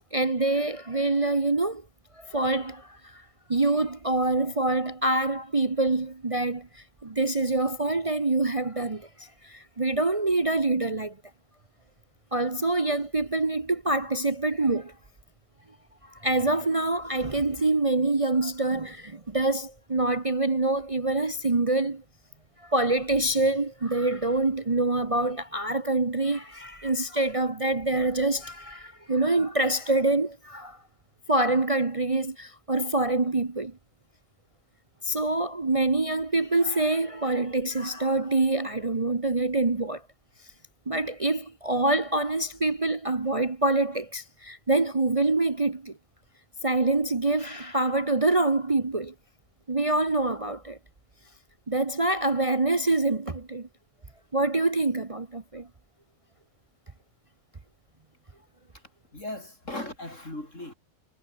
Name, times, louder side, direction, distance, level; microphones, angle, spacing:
voice 1, 0.1-1.8 2.2-3.2 3.5-11.1 12.3-14.9 16.1-22.0 22.6-30.8 31.3-33.7 35.0-40.0 40.9-45.9 46.6-49.1 49.7-50.8 51.7-53.7 54.3-55.7, right 2 dB, 25° right, 1.2 m, -25 dB
voice 2, 59.1-60.7, left 1 dB, 60° left, 7.8 m, -37 dB
omnidirectional pair, 1.5 m